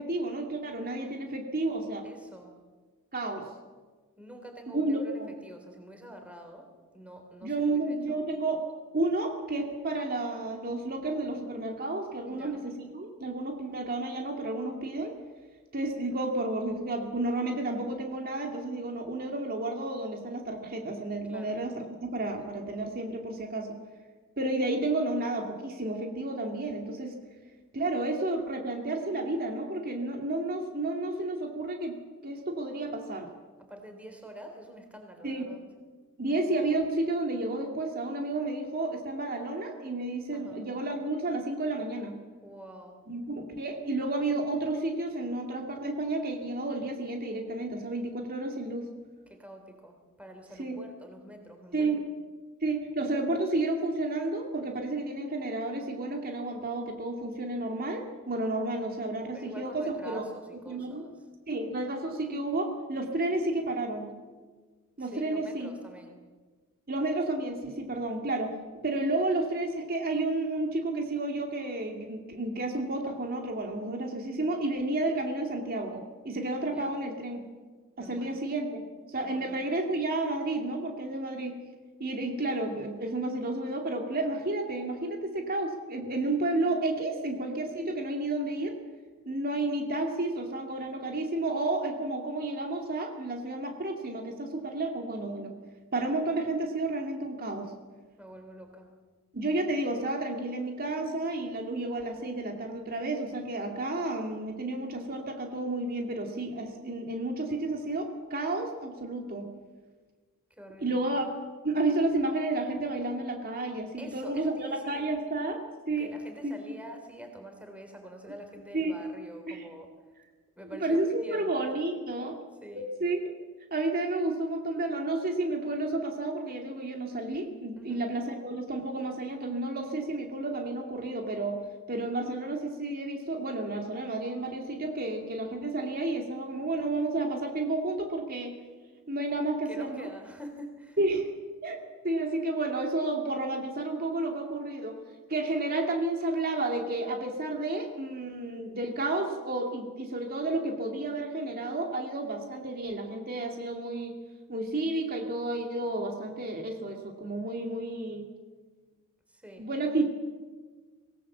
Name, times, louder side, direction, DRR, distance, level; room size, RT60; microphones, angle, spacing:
voice 1, 0.0-2.1 3.1-3.4 4.7-5.3 7.4-8.6 8.9-15.1 15.7-23.7 24.4-27.1 27.7-32.0 32.2-33.3 35.2-35.5 36.2-42.1 43.1-48.9 50.6-50.8 51.7-52.0 52.6-60.2 60.7-61.0 61.5-64.1 65.0-65.7 66.9-68.5 68.8-77.4 78.0-78.8 79.1-81.6 82.0-88.7 89.3-95.5 95.9-97.7 99.3-109.5 110.8-111.3 111.6-115.6 115.9-116.1 116.4-116.5 118.7-118.9 119.5-119.6 120.8-122.4 122.7-123.3 123.7-131.6 131.9-138.5 139.1-140.1 141.0-141.3 141.6-144.9 145.3-154.1 154.5-158.3 159.6-160.0, right 2 dB, 40° right, 2 dB, 2.3 m, -31 dB
voice 2, 2.0-2.6 4.2-8.2 12.3-12.6 21.3-21.6 33.6-35.6 40.3-40.6 42.4-43.0 49.3-52.0 59.3-61.1 65.0-66.2 76.7-77.0 78.0-78.4 79.2-79.5 98.2-98.9 110.5-111.2 114.0-115.1 116.0-119.9 120.6-121.7 122.6-122.9 127.8-128.1 139.7-141.0 159.3-159.7, right 1 dB, 5° right, 4 dB, 3.5 m, -47 dB
25.0 x 18.5 x 7.3 m, 1.4 s
head